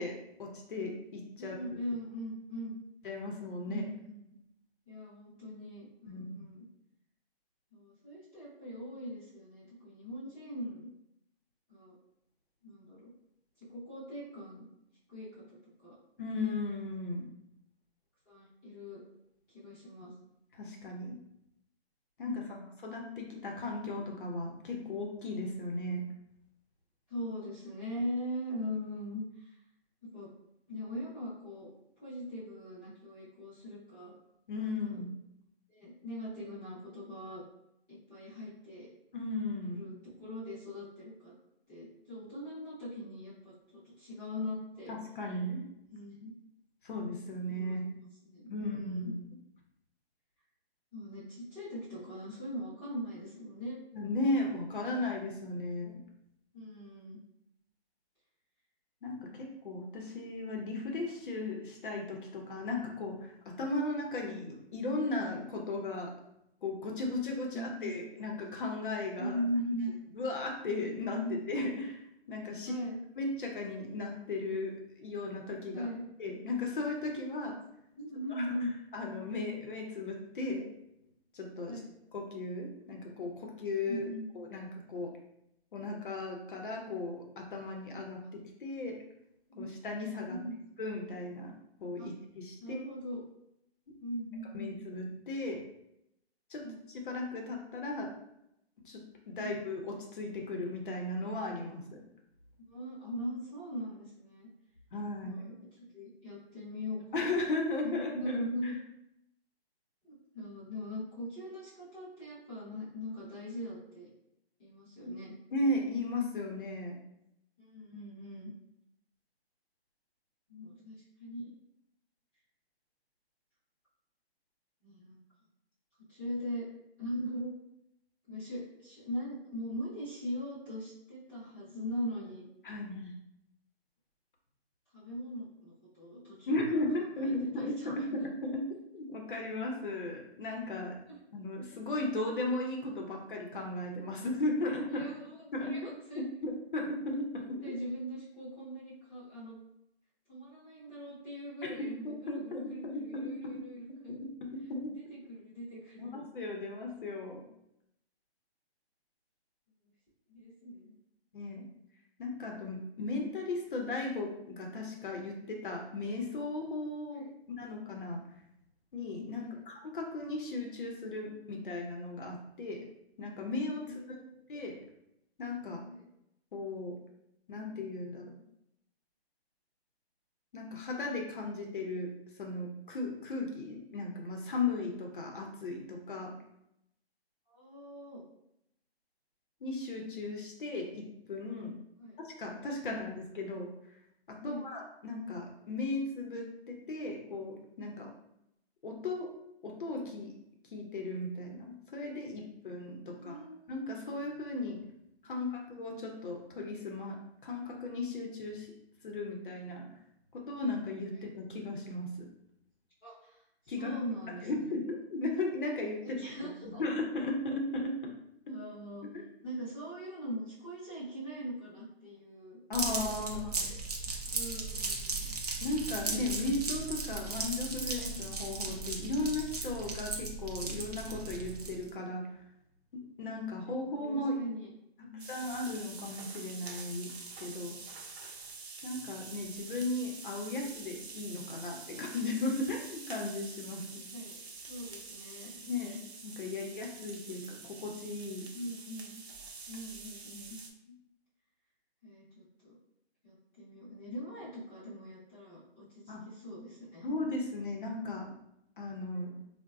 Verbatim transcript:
て落ちていっちゃう、いっうんうんうんちゃいますもんね。うん。いや、本当に、ううん。んうん。そうそういう人やっぱり多いですよね。特に日本人が、なんだろう、自己肯定感低い方とか、うーん。たくさんいる気がします。確かに。なんかその育ってきた環境とかは結構大きいですよね。そうですね。うんうん。やっぱね、親がこう、ポジティブな教育をするか、うなんか、ん。ね、ネガティブな言葉いっぱい入ってうん。いるところで育ってるかって、ちょっと大人になった時にやっぱちょっと違うなって、確かに。うん、そうですよ思いね。ますね。ううん。ん。まあね、ちっちゃい時とかそういうのわかんないですもんね。ねえ、わからないですよね。うん。なんか結構私はリフレッシュしたい時とか、なんかこう頭の中にいろんなことがこうごちゃごちゃごちゃってなんか考えうんがうんブワーってなっうん。てて、なんかしっはい。めっちゃかになってるような時があっはい。て、なんかそういう時はうんうんうん。あの目、目つぶってちょっとはい。呼吸、なんかこう呼吸うんうん。をなんかこうお腹からこう頭に上がってきて、こう下に下がっていうんくみたいな、こうあ、意識しなるて、ほど。うんうなんかんうん。目つぶって、ちょっとしばらく経ったら、ちょっとだいぶ落ち着いてくるみたいなのはあります。ああ、そうなんですね。はい。はい。ちょっとやってみようかな。そう、でもなんか呼吸の仕方ってやっぱな、なんか大事だって言いますよね。ねえ、言いますよね。うんうんうん。もう確かに。ね、なんか途中で、あの、しゅ、しゅ、なん、もう無にしようとしてたはずなのに、はい。食べ物のことを途中から考えてたりとか。わかります。なんか、あの、すごいどうでもいいことばっかり考えてます。いや、わかります。なんで自分の思考こんなにか、あの、止まらないんだろうっていうぐらい、もうぐるぐるぐるぐる、いろいろいろいろか出てくる、出てく出まる。すよ、出ますよ。不思議ですね。ねえ。なんかあと、メンタリスト ダイゴ が確か言ってた瞑想法はい。なのかなに、なんかうん。感覚に集中するみたいなのがあって、なんか目をつぶっうんて、なんかはい。こう、なんて言うんだろう。なんか肌で感じてるその空、空気、なんかまあ寒いとか暑いとかあに集中していっぷん、あ、はい。確か、確かなんですけど、あとははい。なんか目つぶってて、こう、なんか音、音をき聞いてるみたいな、それでいっぷんとうか、なんかそういうふうに感覚をちょっと取りすま、感覚に集中しするみたいなことをなんか言ってた気がします。あ、気が、そうなんですね。なんなんか言ってた。あの、なんかそういうのも聞こえちゃいけないのかなっていうああ、ので、うん。なんかね、瞑想とかマインドフルネスの方法っていろんな人が結構いろんなこと言ってるから、なんか方法も確かに。たくさんあるのかもしれないけど、なんかね、自分に合うやつでいいのかなって感じの感じします。確かに。そうですね。ね、なんかやりやすいっていうか、心地いい。うんうん。うんうんうん。えー、ちょっとやってみよう。寝る前とかでもやったら落ち着あ、きそうですね。そうですね、なんか、あの、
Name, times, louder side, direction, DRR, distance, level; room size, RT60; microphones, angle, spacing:
voice 1, 0.0-1.5 3.0-3.8 6.1-6.4 16.2-17.3 20.6-21.2 22.2-22.3 22.8-26.0 34.5-35.1 39.1-39.8 44.9-45.7 46.8-47.9 48.5-49.2 53.9-56.0 59.0-66.1 66.6-69.3 70.1-72.8 73.2-74.7 75.0-75.8 76.2-77.6 78.4-78.5 78.9-80.7 81.3-81.7 82.1-84.0 84.4-85.1 85.7-89.0 89.6-90.4 90.8-91.5 91.8-92.8 93.9-94.0 94.5-95.6 96.5-98.1 98.9-102.0 104.9-105.4 107.1-108.1 115.5-117.0 132.6-133.1 136.5-138.6 138.9-141.0 141.3-145.1 145.5-145.8 146.2-147.7 151.8-153.3 154.1-154.3 154.7-154.9 156.0-157.4 161.3-161.7 162.2-167.3 167.6-168.2 168.9-172.8 173.2-174.0 174.5-174.8 175.4-175.8 176.5-177.0 177.5-178.4 180.5-182.1 182.4-186.3 189.6-191.7 192.2-193.7 194.3-198.1 198.8-199.3 199.6-200.3 200.7-203.4 203.7-204.8 205.2-207.2 207.4-208.7 209.0-209.9 210.3-212.3 213.7-214.0 214.3-216.2 216.6-218.1 219.1-219.2 222.7-223.7 225.6-232.2 232.9-234.4 235.3-237.1 237.4-237.7 238.8-244.0 245.7-246.0 246.2-248.5 256.1-256.2 257.0-258.3 258.8-259.3, left 2 dB, 50° left, 1 dB, 0.7 m, -36 dB
voice 2, 1.4-2.8 3.6-4.3 4.9-6.6 7.7-10.9 11.7-11.9 12.6-13.1 13.6-14.7 15.1-15.4 15.8-16.0 18.3-19.0 19.5-20.1 22.2-22.7 27.1-29.6 30.0-30.3 30.7-31.7 32.0-34.1 34.7-35.0 35.7-37.4 37.9-38.9 39.7-41.3 41.7-44.9 45.9-46.3 47.4-49.1 50.9-53.8 56.5-57.2 59.2-59.5 67.5-67.9 69.2-69.9 71.2-71.4 72.6-73.0 75.7-76.0 77.5-77.6 77.9-78.7 81.6-81.9 83.8-84.3 89.5-89.6 90.3-90.6 92.0-92.1 92.6-93.2 94.0-94.7 96.6-96.8 99.4-99.6 102.7-104.5 105.2-107.3 107.8-108.7 110.0-114.1 114.6-115.3 117.6-118.5 120.5-121.5 124.8-125.2 126.1-126.6 127.0-127.5 128.2-132.5 134.9-138.3 141.1-141.2 144.9-146.3 147.4-149.6 150.3-154.2 154.9-156.1 160.3-160.9 167.1-167.3 169.4-169.6 173.8-174.4 175.8-176.1 187.5-188.2 192.0-192.2 192.8-193.0 194.4-194.7 203.0-203.6 211.2-211.3 213.0-214.7 216.0-216.8 218.5-219.1 219.4-223.1 223.3-223.7 224.3-225.2 233.8-234.7 235.0-235.3 243.9-244.4 244.7-245.5 246.4-246.7 248.5-249.2 249.7-250.6 252.0-252.7 253.2-257.1, equal, 10° left, -12 dB, 0.7 m, -41 dB
sound 1, 222.7-231.9, right 3 dB, 40° right, 0.4 m, -37 dB
sound 2, 235.2-250.7, right 4 dB, 75° right, 0.7 m, -47 dB
3.7 x 2.2 x 2.4 m, 0.79 s
hypercardioid pair, 155°, 33 cm